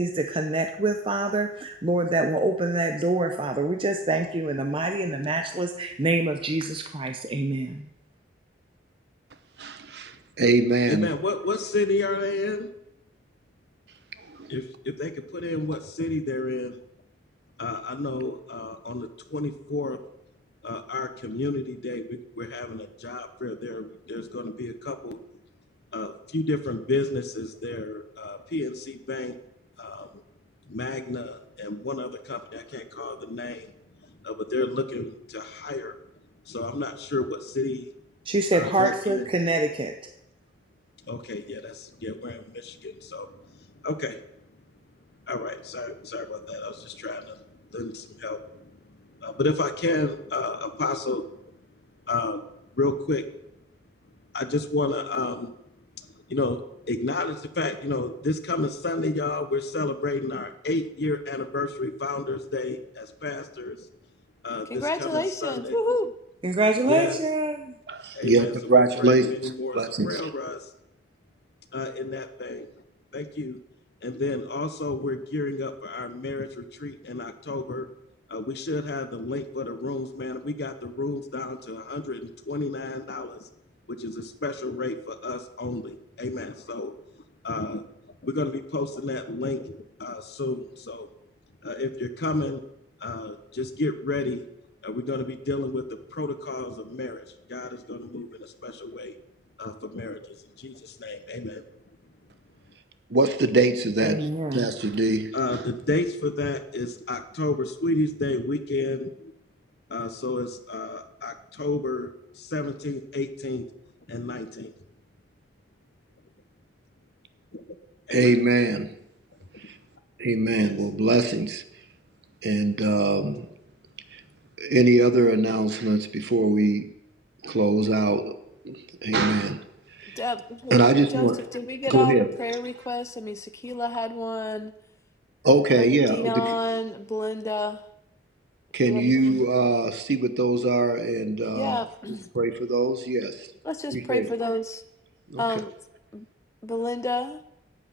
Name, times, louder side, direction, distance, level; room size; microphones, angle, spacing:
voice 1, 0.0-7.9 38.2-39.9 66.4-67.8 104.0-104.7, right 2 dB, 30° right, 0.7 m, -25 dB
voice 2, 9.6-10.1 10.4-11.1 14.3-14.5 67.9-70.2 103.1-104.3 104.5-105.6 118.1-118.9 120.2-121.6 122.4-123.5 124.6-126.9 127.4-128.3 128.6-129.6 130.0-130.2 130.7-131.4 131.9-132.3 135.4-136.4 138.7-141.8 142.3-143.5 143.9-144.3 145.3-145.4, right 2 dB, 70° right, 0.9 m, -22 dB
voice 3, 10.9-12.7 14.5-16.8 17.6-20.0 20.6-25.2 25.9-29.3 29.8-30.2 30.7-33.7 34.2-35.9 36.5-37.9 38.5-39.2 41.1-43.3 43.8-44.2 45.3-47.4 47.7-48.4 49.2-51.2 52.1-52.4 52.8-53.2 54.3-55.5 56.3-56.6 56.9-63.8 64.4-65.7 66.9-67.2 68.1-69.8 70.0-70.6 71.7-72.7 73.1-73.6 74.0-77.9 78.3-83.4 84.0-86.9 87.4-87.8 88.2-89.6 90.0-91.1 91.6-92.6 93.0-94.4 94.8-95.8 96.1-97.2 97.5-99.1 99.6-100.2 100.6-101.6 105.3-109.1 109.9-112.1 112.4-113.6 114.1-114.7 117.5-117.6 118.1-118.3 120.6-120.7, left 2 dB, 65° left, 0.9 m, -30 dB
voice 4, 64.7-66.1 130.2-130.8 131.1-134.7 135.8-137.8 138.9-139.4 141.5-142.3 143.6-144.8 145.4-145.7 146.1-146.3 146.6-147.4, left 2 dB, 15° left, 0.5 m, -29 dB
9.8 x 8.1 x 8.6 m
head